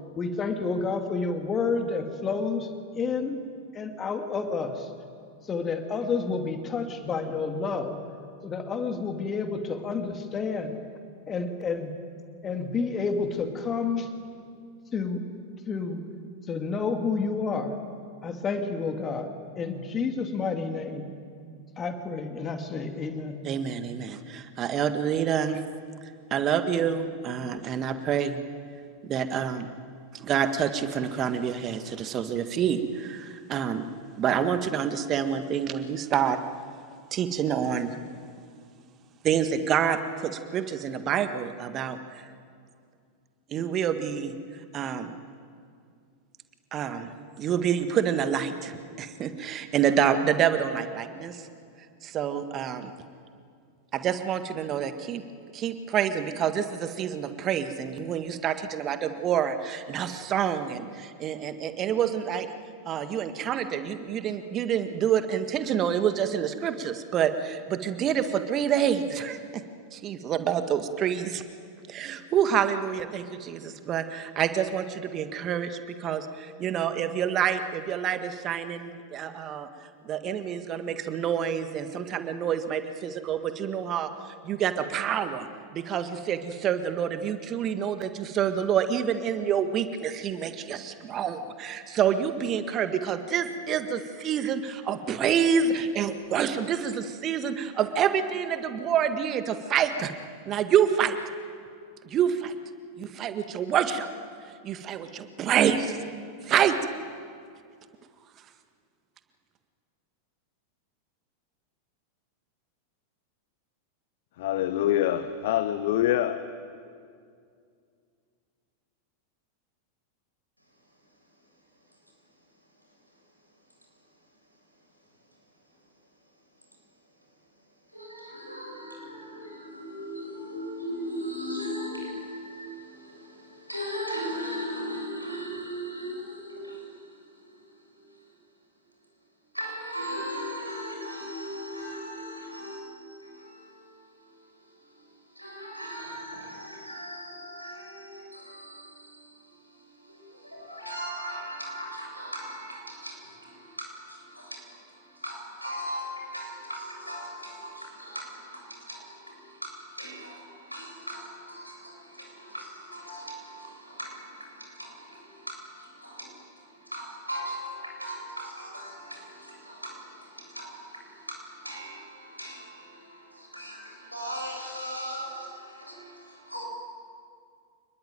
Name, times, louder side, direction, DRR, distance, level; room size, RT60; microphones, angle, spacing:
voice 1, 0.2-2.7 2.9-3.4 3.7-4.9 5.4-8.0 8.4-10.8 11.3-11.9 12.4-14.1 14.9-15.2 15.7-16.0 16.5-17.8 18.2-21.1 21.8-23.4, left 4 dB, 25° left, 6 dB, 2.4 m, -30 dB
voice 2, 23.4-25.6 26.3-28.4 29.0-29.7 30.1-33.9 34.2-36.4 37.1-37.9 39.2-42.2 43.5-44.3 44.7-45.1 46.7-47.1 47.4-51.4 52.0-52.9 53.9-55.2 55.5-62.5 62.9-69.4 69.9-71.4 71.9-79.7 80.0-85.5 85.7-100.1 100.5-101.2 102.1-102.5 103.0-104.1 104.6-106.0 106.4-106.8, right 8 dB, 30° right, 9 dB, 1.8 m, -27 dB
voice 3, 114.4-116.4, left 12 dB, 55° left, 13 dB, 1.0 m, -25 dB
voice 4, 121.8-122.4 122.7-123.2 123.7-124.2 124.9-125.8 126.6-127.3 127.5-138.7 139.5-176.6, equal, 90° left, 1 dB, 7.6 m, -39 dB
28.0 x 20.5 x 9.3 m, 2.3 s
figure-of-eight pair, 90°, 0 cm